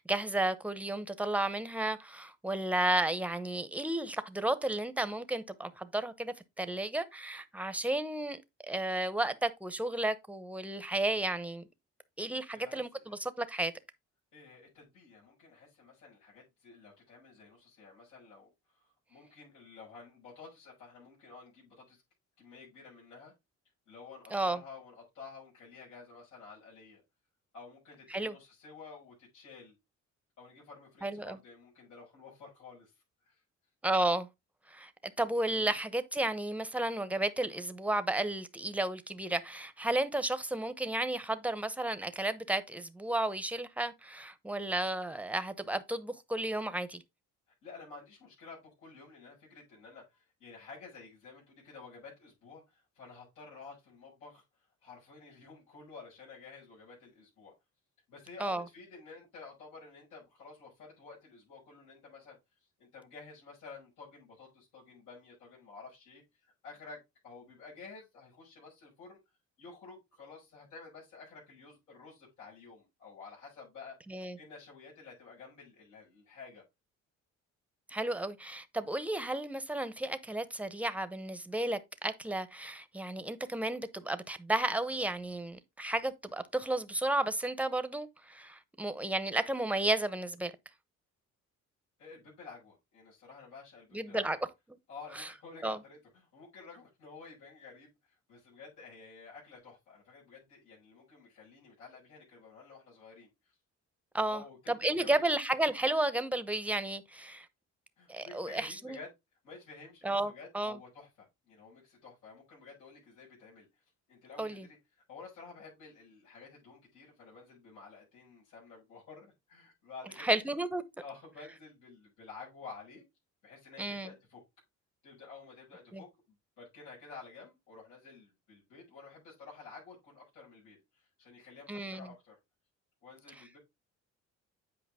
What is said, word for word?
جاهزة كل يوم تطلّع منها والّا يعني إيه التحضيرات اللي أنت ممكن تبقى محضّرها كده في التلاجة عشان آآ وقتك وشغلك والحياة يعني، إيه الحاجات اللي ممكن باحس تبسّط لك حياتك؟ آآ التتبيل، يعني ممكن أحس مثلًا الحاجات لو بتتعمل زي نُص ساعة، مثلًا لو ممكن لو هن بطاطس فإحنا ممكن آه نجيب بطاطس ك كمية كبيرة منها، اللي هو آه، نقشّرها ونقطّعها ونخلّيها جاهزة مثلًا على القليّة، أو ممكن تتقلي حلو، نُص سِوَى وتتشال، أو نجيب فرم فريزر حلو أوي، برضه يعني ممكن ده لو هنوفّر خالص. آه. طب والحاجات يعني مثلًا وجبات الأسبوع بقى التقيلة والكبيرة، هل أنت شخص ممكن يعني يحضّر مثلًا أكلات بتاعة أسبوع ويشيلها، والّا هتبقى بتطبخ كل يوم عادي؟ لأ، أنا ما عنديش مشكلة أطبخ كل يوم، لإن أنا فكرة إن أنا يعني حاجة زي زي ما أنتِ قُلتِ كده وجبات أسبوع، فأنا هاضطر أقعد في المطبخ حرفيًا اليوم كله علشان أجهّز وجبات الأسبوع. بس هي آه آه، بتفيد إن أنت يعتبر إن أنت خلاص وفّرت وقت الأسبوع كله، إن أنت مثلًا أنت مجهّز مثلًا طاجن بطاطس، طاجن بامية، طاجن ما أعرفش إيه، آخرك هو بيبقى جاهز هيخش بس الفرن، يخرج خلاص هتعمل بس آخرك اليوز الرز بتاع اليوم، أو على حسب بقى أوكي. إيه النشويات اللي هتبقى جنب ال ال الحاجة. حلو أوي. طب قُل لي هل مثلًا في أكلات سريعة بالنسبة لك أكلة يعني أنت كمان بتبقى بتحبها أوي، يعني حاجة بتبقى بتخلص بسرعة بس أنت برضه م يعني الأكلة مميزة بالنسبة لك؟ آآ البيض بالعجوة، يعني الصراحة أنا باعشق البيض بيض بالعجوة. بالعجوة. آه، أنا ممكن أقول لِك على آه، طريقته، وممكن رغم إن هو يبان غريب، بس بجد هي هي أكلة تحفة، أنا فاكر بجد يعني اللي ممكن مخلّيني متعلق بيها إن كانوا بيعملوها لنا وإحنا صغيرين، آه، آه. طب إيه وبتبقى اللي جاب جنب الحاجة الحلوة جنب البيض يعني آآ mix احكِ غريب لي؟ بجد ما يتفهمش، بس آه، بجد آه، هو تحفة، يعني هو mix تحفة، يعني ممكن بجد أقول لِك إزاي بيتعمل. أنتِ الأول قُل لي. تنزلي هو أنا الصراحة باحب ال الحاجات الدهون كتير، فأنا بانزل بمعلقتين سمنة كبار، بعد كده حلو. آه، بانزل بال بالعجوة عليه، بحيث إن هي تبدأ إمم، تفُك، تبدأ أول ما تبدأ أوكي. تفُك باركنها كده على جنب، وأروح نازل بالبيض، وأنا باحب الصراحة العجوة تكون أكتر من البيض، عشان يخلّيها مسكّرة إمم. أكتر، وأنزل بالبيض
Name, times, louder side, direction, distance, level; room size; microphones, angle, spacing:
voice 1, 0.0-8.4 8.7-11.6 12.2-13.7 24.3-24.6 28.1-28.3 31.0-31.4 33.8-34.3 34.7-34.9 35.2-47.0 58.4-58.6 74.1-74.4 77.9-90.5 93.9-94.4 95.2-95.3 95.6-95.8 104.1-107.5 108.1-109.0 110.0-110.8 114.4-114.7 120.2-120.8 123.8-124.1 125.9-126.0 131.7-132.1, right 1 dB, 5° right, 0.9 m, -33 dB
voice 2, 12.5-13.2 14.3-22.0 22.4-23.3 23.9-27.0 27.5-29.8 30.4-33.4 35.6-35.8 47.6-57.5 58.1-69.2 69.6-74.0 74.4-76.6 92.0-94.4 94.9-103.5 104.3-105.2 108.0-109.1 109.4-113.7 114.1-114.8 115.1-120.4 121.0-123.0 123.4-124.4 125.0-126.1 126.6-132.3 133.0-133.6, left 4 dB, 85° left, 5.9 m, -51 dB
8.6 x 5.0 x 3.6 m
cardioid pair, 90°, 30 cm